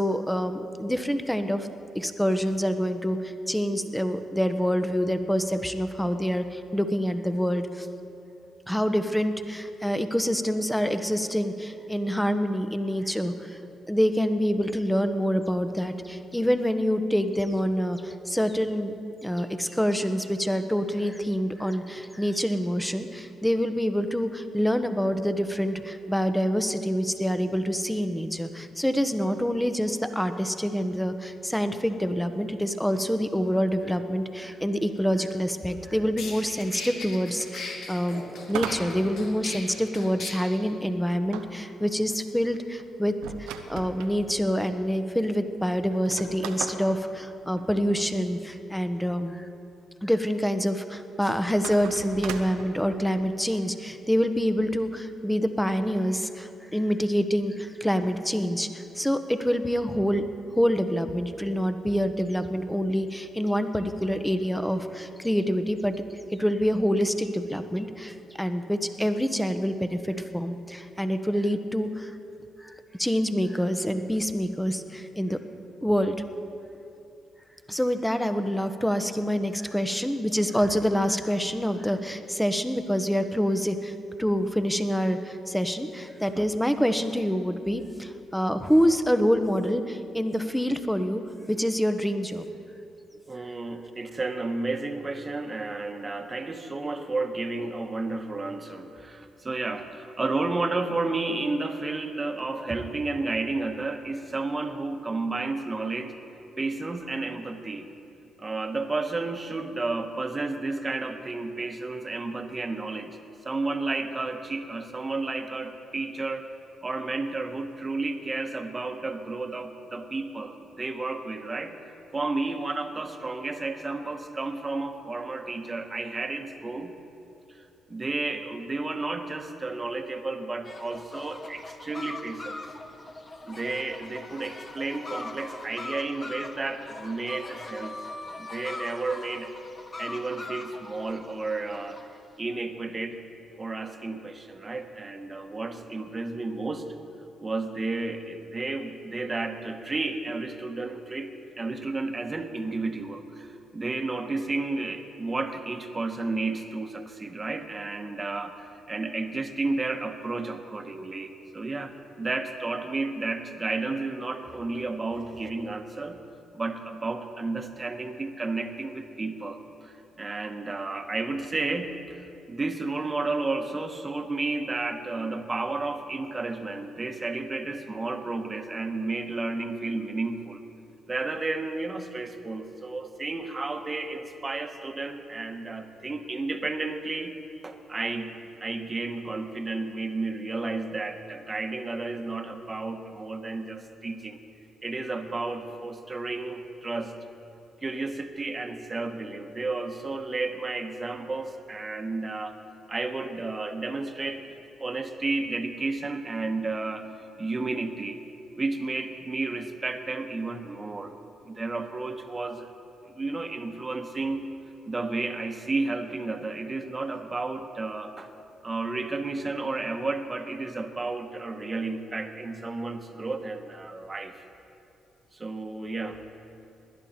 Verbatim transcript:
So um, different kind of excursions are going to change their, their worldview, their perception of how they are looking at the world, how different uh, ecosystems are existing in harmony in nature. They can be able to learn more about that. Even when you take them on uh, certain uh, excursions which are totally themed on nature immersion, they will be able to learn about the different biodiversity which they are able to see in nature. So it is not only just the artistic and the scientific development, it is also the overall development in the ecological aspect. They will be more sensitive towards um, nature. They will be more sensitive towards having an environment which is filled with um, nature and filled with biodiversity instead of uh, pollution and um, different kinds of pa- hazards in the environment or climate change. They will be able to be the pioneers in mitigating climate change. So it will be a whole whole development. It will not be a development only in one particular area of creativity, but it will be a holistic development and which every child will benefit from, and it will lead to change makers and peacemakers in the world. So with that, I would love to ask you my next question, which is also the last question of the session because we are close to finishing our session. That is, my question to you would be, uh, who's a role model in the field for you, which is your dream job? Mm, it's an amazing question, and uh, thank you so much for giving a wonderful answer. So, yeah, a role model for me in the field of helping and guiding other is someone who combines knowledge, patience, and empathy. Uh, the person should uh, possess this kind of thing: patience, empathy, and knowledge. Someone like a chi- uh, someone like a teacher or mentor who truly cares about the growth of the people they work with, right? For me, one of the strongest examples come from a former teacher I had in school. They they were not just uh, knowledgeable but also extremely patient. They they could explain complex idea in ways that made sense. They never made anyone feel small or uh, inequited for asking question, right? And uh, what's impressed me most was they they they that uh, treat every student treat every student as an individual. They noticing uh, what each person needs to succeed, right? And uh, and adjusting their approach accordingly. So yeah, that's taught me that guidance is not only about giving answer but about understanding the connecting with people. And uh, I would say this role model also showed me that uh, the power of encouragement. They celebrated small progress and made learning feel meaningful rather than you know stressful. So seeing how they inspire students and uh, think independently, I I gained confidence, made me realize that guiding others is not about more than just teaching. It is about fostering trust, curiosity, and self-belief. They also led my examples, and uh, I would uh, demonstrate honesty, dedication, and uh, humanity, which made me respect them even more. Their approach was, you know, influencing the way I see helping other. It is not about uh, uh, recognition or award, but it is about a real impact in someone's growth and uh, life. So yeah.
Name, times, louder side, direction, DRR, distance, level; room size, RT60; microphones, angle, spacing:
voice 1, 0.0-1.7 1.9-7.9 8.7-13.6 13.9-18.9 19.2-38.2 38.5-43.1 43.4-49.5 50.0-60.2 60.6-66.0 66.3-72.2 72.6-75.4 75.8-76.2 77.7-91.2 91.5-92.4, equal, 5° left, 8 dB, 1.2 m, -26 dB
sound 1, 35.7-35.8 36.2-40.3, left 4 dB, 75° left, 2.1 m, -38 dB
sound 2, 38.5-40.0 41.3-44.1 44.9-45.0 45.2-45.3 45.9-48.1 51.5-52.6, right 8 dB, 85° right, 0.7 m, -38 dB
voice 2, 93.3-106.1 106.6-107.9 108.4-113.2 113.4-116.5 116.8-126.9 127.5-132.6 133.4-138.0 138.4-139.5 140.0-142.0 142.4-143.2 143.6-146.8 147.4-166.2 166.5-180.6 181.1-187.3 187.6-188.3 188.6-194.4 194.8-197.1 197.8-202.6 202.9-204.4 204.8-207.1 207.4-208.2 208.6-211.1 211.4-212.7 213.0-214.4 214.9-218.3 218.6-224.4 225.3-226.2, right 3 dB, 35° right, 6 dB, 1.4 m, -32 dB
sound 3, 130.7-142.0, left 2 dB, 40° left, 1.4 m, -41 dB
20.0 x 11.0 x 4.4 m, 2.7 s
hypercardioid pair, 50°, 0 cm